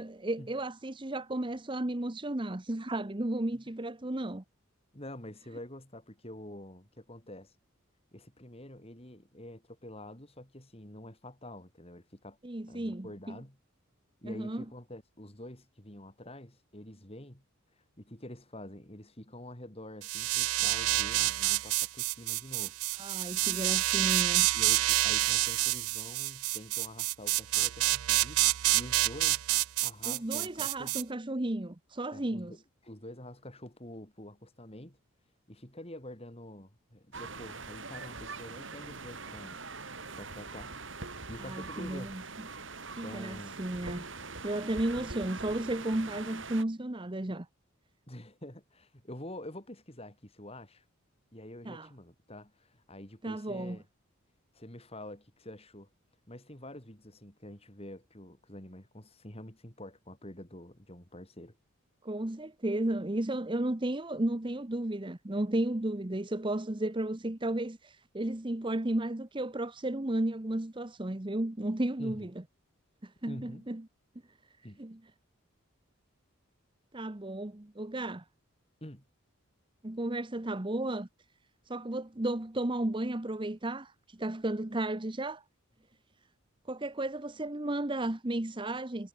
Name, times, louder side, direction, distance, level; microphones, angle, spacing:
voice 1, 0.0-4.4 12.4-13.4 14.2-14.6 23.0-24.5 30.1-32.5 41.4-42.2 43.0-44.1 44.4-47.5 51.6-51.9 53.2-53.8 62.0-72.4 73.0-73.9 74.8-75.0 76.9-78.2 79.8-81.1 81.7-85.4 86.7-89.1, right 1 dB, 25° right, 0.9 m, -33 dB
voice 2, 4.9-7.5 8.1-12.4 12.7-13.6 14.2-17.4 18.0-22.7 23.1-23.2 24.5-29.5 29.8-31.0 32.1-35.0 35.5-39.6 40.1-40.8 41.3-42.2 43.0-43.6 45.0-45.1 48.1-50.8 51.3-53.8 54.5-55.9 56.3-61.6 72.0-72.3 73.3-73.7 74.6-74.8 78.8-79.1, left 1 dB, 30° left, 4.2 m, -47 dB
sound 1, 20.0-31.0, right 18 dB, 85° right, 0.4 m, -28 dB
sound 2, 37.1-46.6, right 4 dB, 60° right, 4.9 m, -43 dB
head